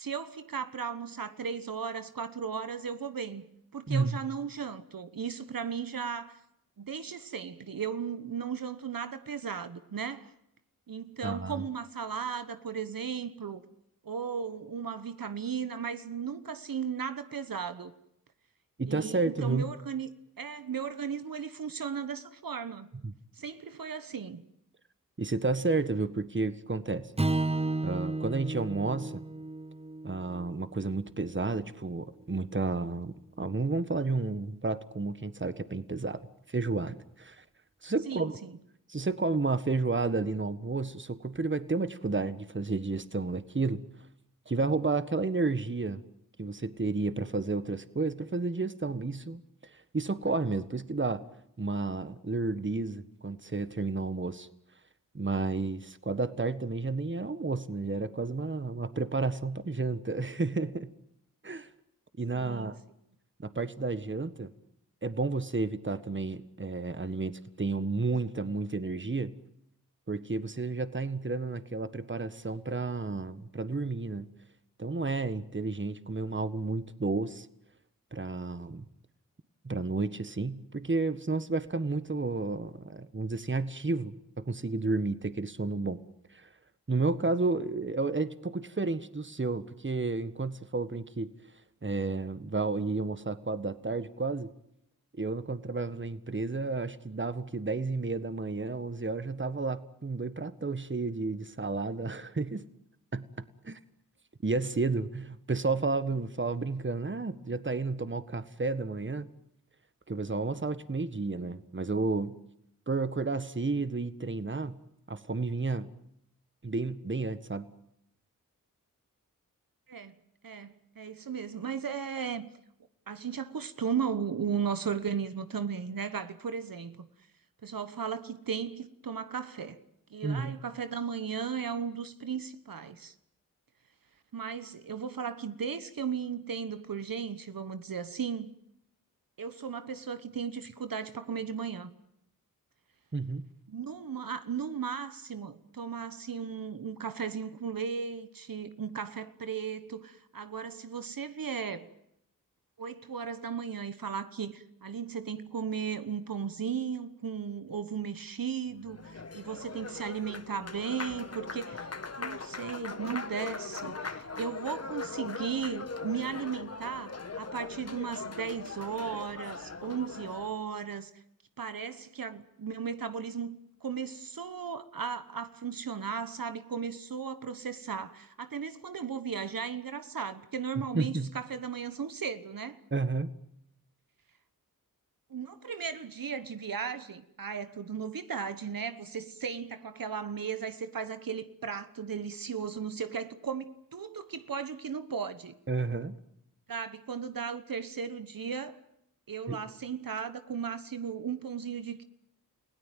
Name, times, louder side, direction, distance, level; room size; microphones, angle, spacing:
voice 1, 0.0-6.4 6.8-10.3 10.9-13.6 14.0-17.9 18.9-20.1 20.4-22.9 23.3-24.4 38.1-38.6 62.3-62.7 119.9-120.2 120.4-122.5 123.1-127.1 127.6-129.8 130.1-133.1 134.3-138.5 139.4-141.9 143.7-151.9 152.8-161.9 162.2-171.1 171.6-182.8 185.3-195.6 196.7-198.8 199.3-202.0, right 7 dB, 75° right, 1.3 m, -36 dB
voice 2, 3.9-4.2 11.2-11.6 18.8-19.7 23.0-23.1 25.2-27.1 27.8-29.2 30.0-36.2 36.5-37.4 37.8-38.4 38.9-43.9 44.5-46.0 46.4-49.4 49.9-51.2 51.6-54.5 55.1-60.9 61.4-61.7 62.2-62.8 63.4-64.5 65.0-69.3 70.1-74.3 74.8-77.5 78.1-78.9 79.6-86.0 86.3-86.5 86.9-91.3 91.8-94.5 95.1-102.7 103.1-103.3 103.6-103.8 104.4-109.3 110.1-112.4 112.9-114.8 115.1-115.9 116.6-117.7 130.2-130.6 143.1-143.5 180.8-181.3 182.9-183.3 195.7-196.1 199.5-199.6, right 3 dB, 35° right, 1.6 m, -31 dB
Strum, 27.2-31.5, right 2 dB, 15° right, 0.9 m, -33 dB
Applause, 158.7-170.6, left 4 dB, 45° left, 1.5 m, -40 dB
30.0 x 17.5 x 9.2 m
cardioid pair, 50°, 34 cm